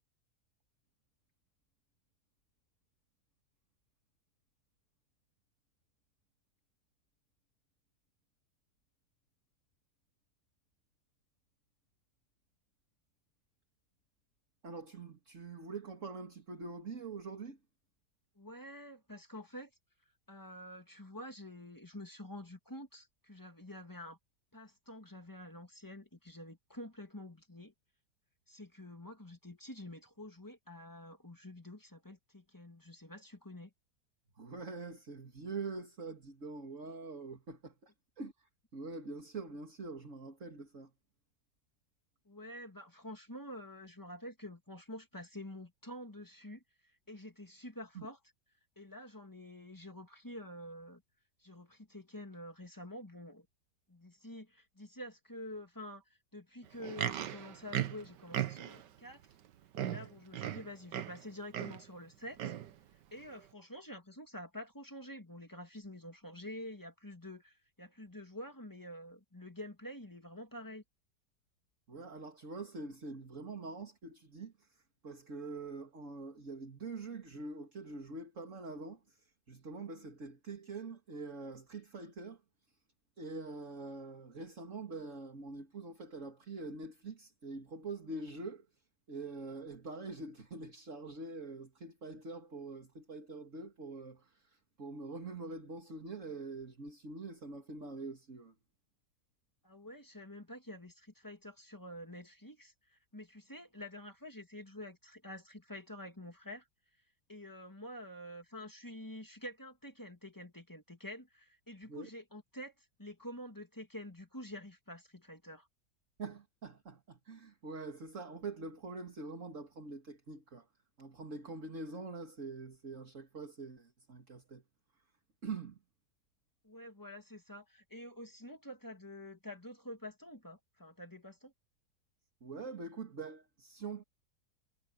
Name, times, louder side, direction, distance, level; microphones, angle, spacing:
voice 1, 14.6-17.6 34.4-40.9 47.9-48.1 71.9-82.4 83.2-88.7 89.1-98.5 111.8-112.1 116.2-120.7 121.0-124.6 125.4-125.8 132.4-134.0, right 3 dB, 45° right, 2.7 m, -44 dB
voice 2, 18.4-19.7 20.3-24.2 24.5-27.7 28.5-33.7 42.3-48.2 48.8-51.0 51.4-53.5 53.9-59.2 59.8-62.5 63.1-70.8 99.6-106.7 107.3-115.7 126.6-131.5, left 1 dB, 10° left, 1.9 m, -48 dB
Livestock farm animals working animals, 56.7-58.9 59.4-59.5 59.7-61.2 61.5-61.9 62.4-62.7 63.4-63.5, right 11 dB, 85° right, 1.6 m, -37 dB
omnidirectional pair, 1.8 m